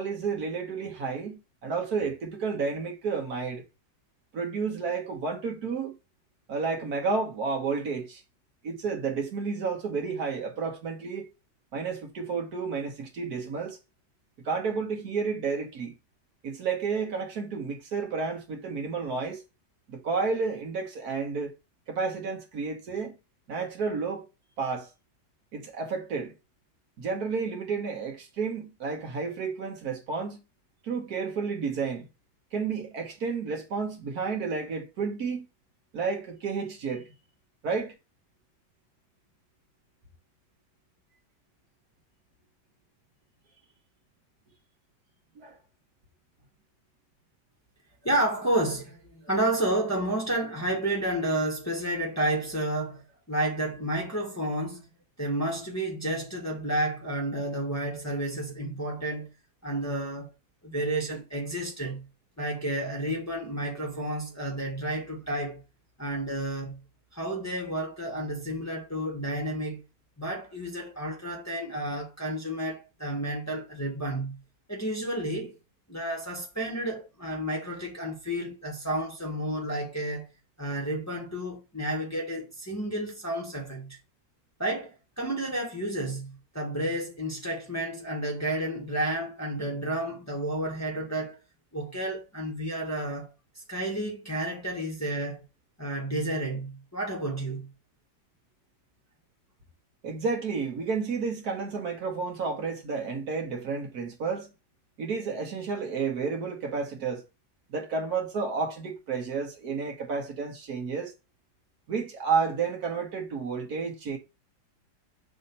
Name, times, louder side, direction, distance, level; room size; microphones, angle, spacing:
voice 1, 0.0-3.6 4.3-5.9 6.5-8.2 8.6-11.3 11.7-13.8 14.4-15.9 16.4-19.4 19.9-21.5 21.9-23.1 23.5-24.2 24.6-24.9 25.5-26.3 27.0-30.4 30.8-32.0 32.5-35.4 35.9-37.1 37.6-37.9 45.4-45.6 100.0-104.5 105.0-107.2 107.7-111.1 111.9-114.2, right 5 dB, 65° right, 1.6 m, -31 dB
voice 2, 48.0-53.0 53.3-54.8 55.2-59.3 59.6-60.3 60.6-62.1 62.4-65.6 66.0-66.8 67.1-69.8 70.2-74.4 74.7-75.5 75.9-80.2 80.6-84.0 84.6-91.4 91.7-93.3 93.7-95.4 95.8-97.7, right 1 dB, 10° left, 1.3 m, -31 dB
6.4 x 2.8 x 5.3 m
omnidirectional pair, 1.8 m